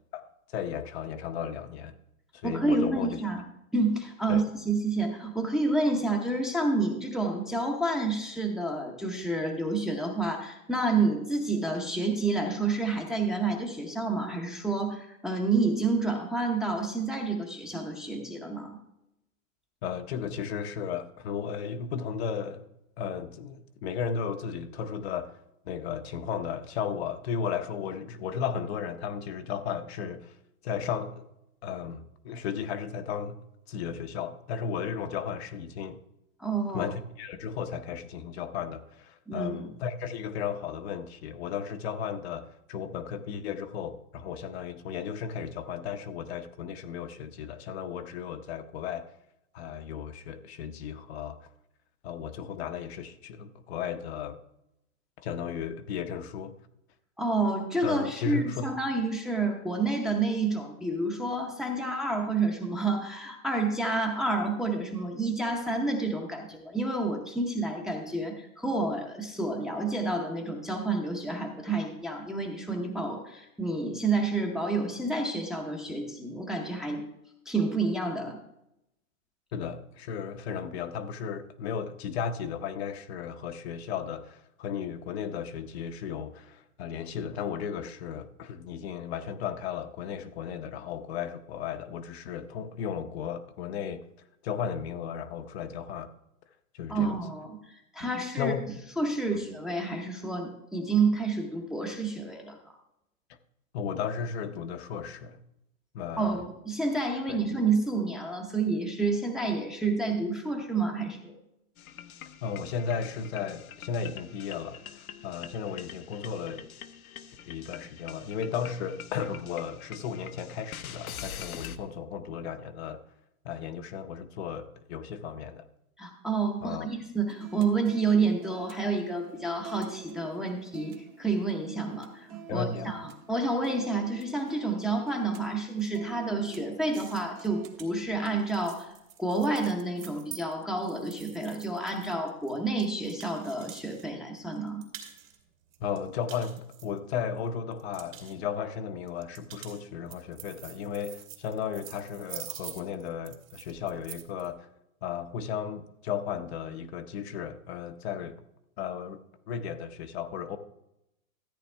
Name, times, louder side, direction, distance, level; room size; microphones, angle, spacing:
voice 1, 0.1-2.0 2.3-3.2 4.3-4.4 19.8-22.7 23.0-25.4 25.6-30.4 30.6-31.3 31.6-33.4 33.7-36.0 36.7-49.1 49.5-51.5 52.0-54.4 55.2-56.6 57.8-58.7 79.5-94.0 94.4-96.1 96.7-97.2 98.0-98.1 98.4-98.6 103.7-105.4 105.9-106.5 107.3-107.4 112.4-116.7 117.5-123.0 123.4-125.6 126.6-126.9 132.5-132.9 145.8-154.7 155.0-158.4 158.8-159.2 159.5-160.6, left 7 dB, 45° left, 0.8 m, -35 dB
voice 2, 2.4-3.4 3.7-18.8 36.4-36.8 39.3-39.6 57.2-77.0 77.5-78.4 96.9-98.5 99.0-102.6 106.2-111.3 126.0-133.0 133.3-138.9 139.2-144.9, right 3 dB, ahead, 0.7 m, -29 dB
sound 1, 111.8-121.8, left 9 dB, 75° left, 1.0 m, -45 dB
sound 2, 127.3-137.8, right 7 dB, 30° right, 1.0 m, -48 dB
sound 3, 136.9-144.0 144.4-145.4 145.7-147.4 147.7-148.3 149.1-154.5, right 12 dB, 65° right, 2.4 m, -46 dB
13.5 x 8.9 x 3.3 m
hypercardioid pair, 145°, 43 cm